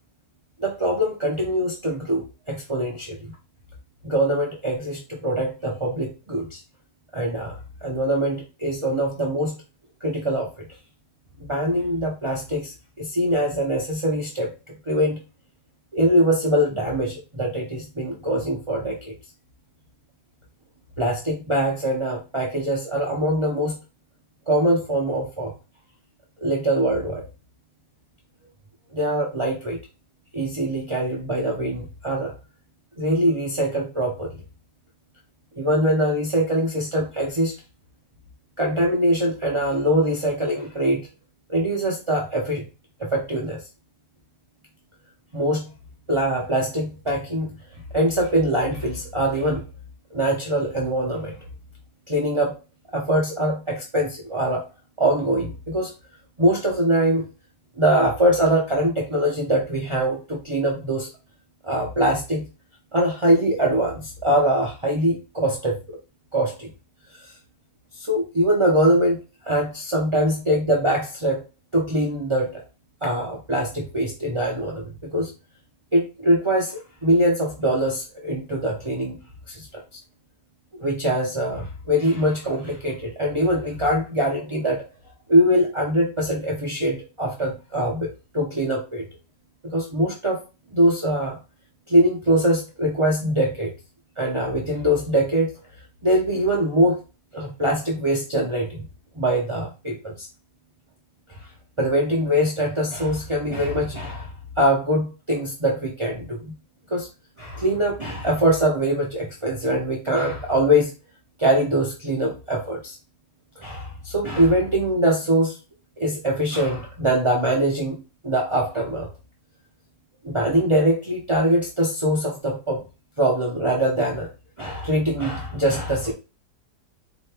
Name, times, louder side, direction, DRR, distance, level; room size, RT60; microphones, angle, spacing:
voice 1, 0.6-3.3 4.0-6.6 7.1-9.6 10.0-10.7 11.4-15.2 15.9-19.1 21.0-23.7 24.5-25.5 26.4-27.3 28.9-29.8 30.3-32.3 33.0-34.4 35.6-37.5 38.6-41.1 41.5-42.6 43.0-43.6 45.3-45.7 46.1-47.5 47.9-49.6 50.1-51.4 52.1-52.6 52.9-54.6 55.0-55.9 56.4-57.3 57.8-61.1 61.6-62.5 62.9-66.0 66.3-66.7 67.1-67.3 68.0-71.4 71.7-72.6 73.0-75.3 75.9-79.2 79.5-79.8 80.8-84.8 85.3-88.1 88.3-89.1 89.6-90.4 90.7-91.4 91.9-93.7 94.2-95.5 96.0-97.0 97.3-98.8 99.2-100.3 101.8-104.3 104.6-106.5 106.9-107.1 107.4-110.9 111.4-113.0 113.6-115.6 116.0-119.1 120.2-122.8 123.2-124.3 124.6-126.1, right 1 dB, 55° right, -3 dB, 0.3 m, -23 dB
4.3 x 2.7 x 3.3 m, 0.29 s
omnidirectional pair, 1.8 m